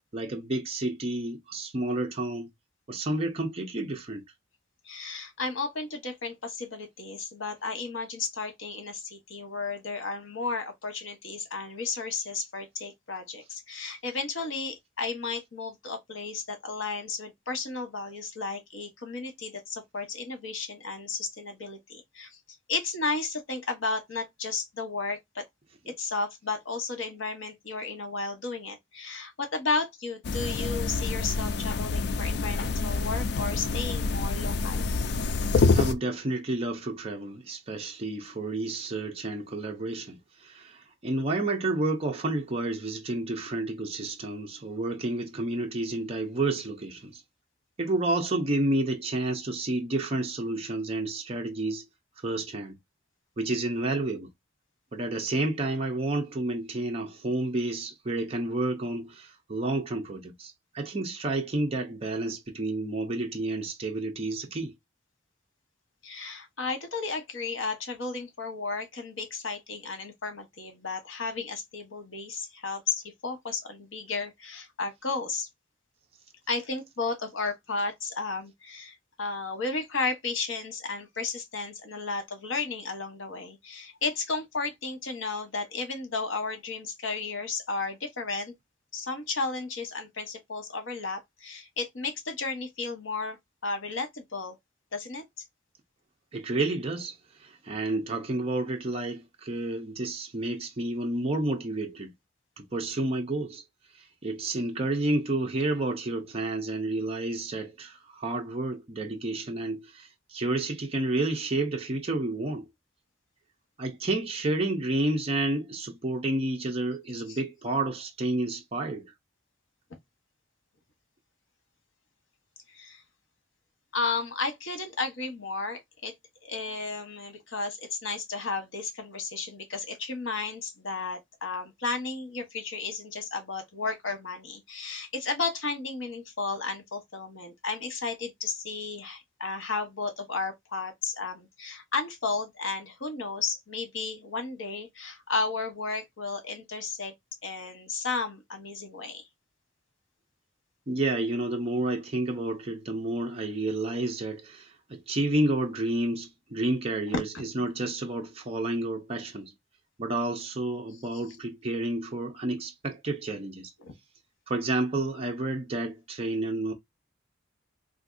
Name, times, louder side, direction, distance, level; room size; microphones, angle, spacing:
voice 1, 0.1-2.5 2.9-4.2 35.7-47.2 47.8-51.9 52.2-52.7 53.4-54.3 54.9-64.7 96.3-102.1 102.6-103.6 104.2-112.7 113.8-119.1 150.9-159.5 160.0-163.7 164.5-166.7, right 2 dB, 30° right, 0.5 m, -30 dB
voice 2, 4.8-22.4 22.7-25.5 25.9-34.9 66.0-75.5 76.5-88.5 88.9-94.6 94.9-95.2 117.3-117.4 122.7-123.0 123.9-126.1 126.4-147.1 147.4-149.2 157.1-157.2 163.8-163.9, left 4 dB, 85° left, 1.0 m, -33 dB
sound 1, 30.2-35.9, left 4 dB, 55° left, 0.3 m, -27 dB
3.4 x 2.5 x 2.4 m
head